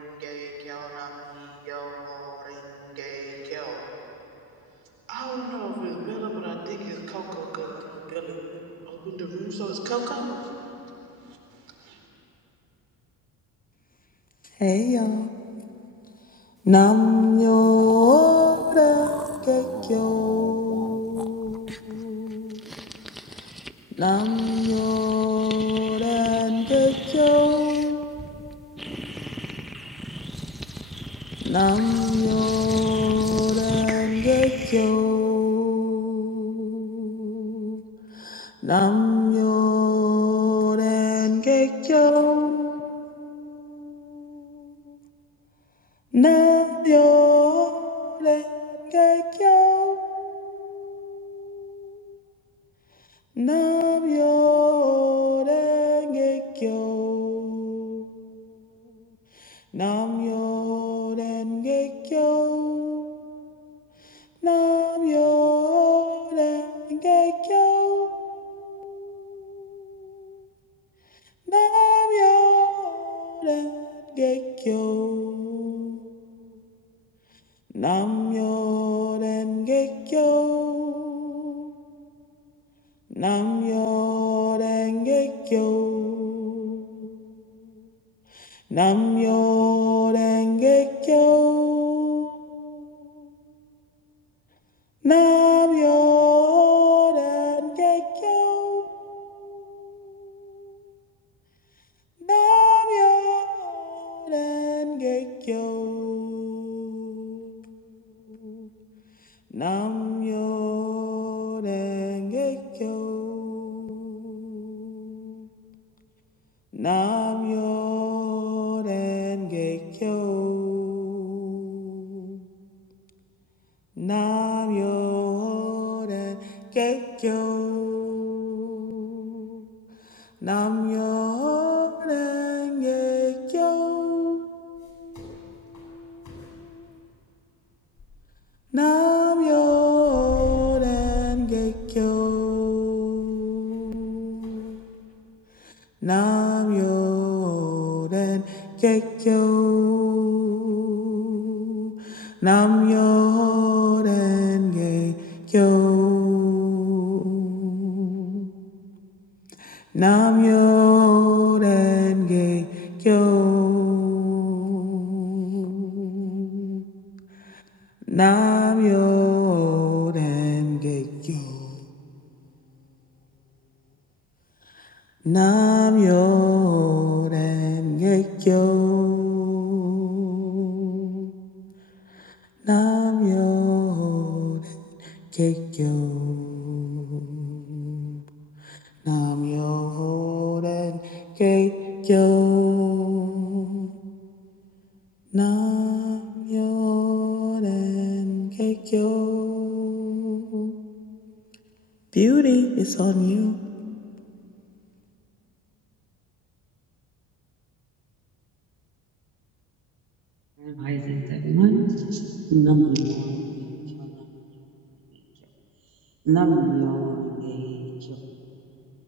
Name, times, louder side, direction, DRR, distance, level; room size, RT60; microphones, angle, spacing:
voice 1, 0.0-3.8 5.1-12.1, right 3 dB, 75° right, 2 dB, 4.7 m, -35 dB
voice 2, 14.6-15.3 16.6-22.6 23.9-29.4 31.4-37.8 38.1-45.0 46.1-52.2 53.4-58.2 59.4-63.5 64.4-70.4 71.5-76.0 77.7-81.7 83.1-87.1 88.3-93.3 95.0-100.8 102.2-107.5 108.3-108.7 109.5-115.5 116.7-122.4 124.0-129.7 130.4-137.0 138.7-144.8 146.0-158.5 159.6-166.8 167.5-167.6 168.1-171.8 175.2-181.3 182.2-182.3 182.6-184.7 185.0-188.2 188.6-188.8 189.0-191.8 192.0-193.9 195.3-200.7 202.1-203.6, left 3 dB, 20° left, 11 dB, 1.0 m, -22 dB
sound 1, 17.2-17.3 17.5-23.7 24.0-35.1, equal, ahead, 1.2 m, -36 dB
sound 2, 134.7-135.3 135.7-135.9 136.2-136.5 138.0-138.1 139.7-144.1 144.4-144.7, left 2 dB, 45° left, 7.6 m, -33 dB
voice 3, 210.6-211.8 212.1-212.2 212.5-213.7 214.0-214.3 216.3-218.2, right 5 dB, 50° right, 3 dB, 2.1 m, -22 dB
24.5 x 17.5 x 9.6 m, 3.0 s
hypercardioid pair, 65°, 43 cm